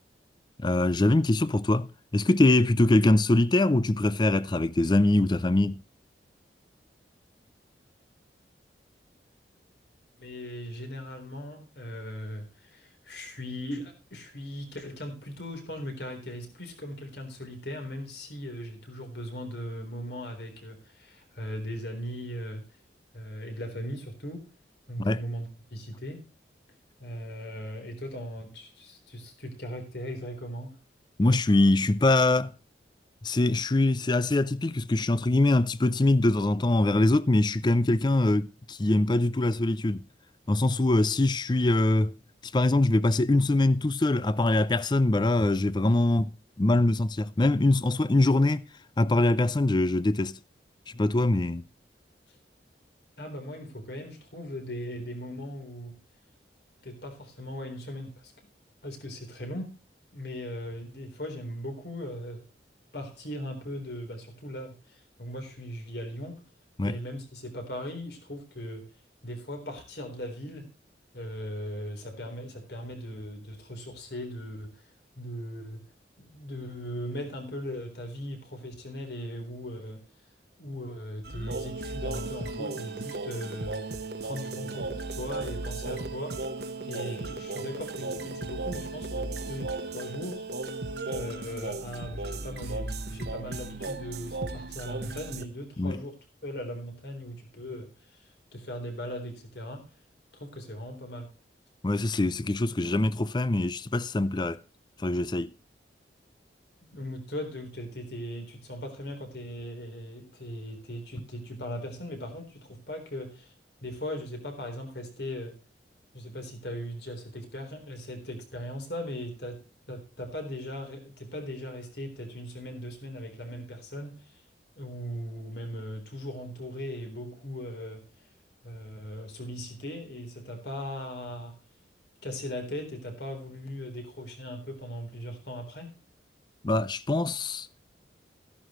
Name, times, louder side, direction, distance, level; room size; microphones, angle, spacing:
voice 1, 0.6-1.9 2.1-5.8 25.0-25.2 31.2-32.5 33.2-40.0 40.5-42.1 42.5-46.3 46.6-48.6 49.0-50.4 50.9-51.6 66.8-67.0 95.8-96.0 101.8-104.6 105.0-105.5 136.6-137.7, left 2 dB, 25° left, 0.5 m, -23 dB
voice 2, 10.2-22.6 23.1-24.5 24.9-26.3 27.0-30.8 53.2-56.0 56.8-58.3 58.8-59.8 60.1-62.4 62.9-66.5 66.8-68.9 69.2-70.7 71.1-74.8 75.2-75.8 76.2-80.1 80.6-83.8 84.2-86.4 86.8-90.5 91.0-99.9 100.3-101.3 106.8-113.5 113.8-115.6 116.1-124.4 124.8-128.0 128.6-131.6 132.2-136.0, equal, 70° left, 3.9 m, -39 dB
sound 1, 81.2-95.4, right 3 dB, 65° right, 1.2 m, -35 dB
14.5 x 11.5 x 3.1 m
head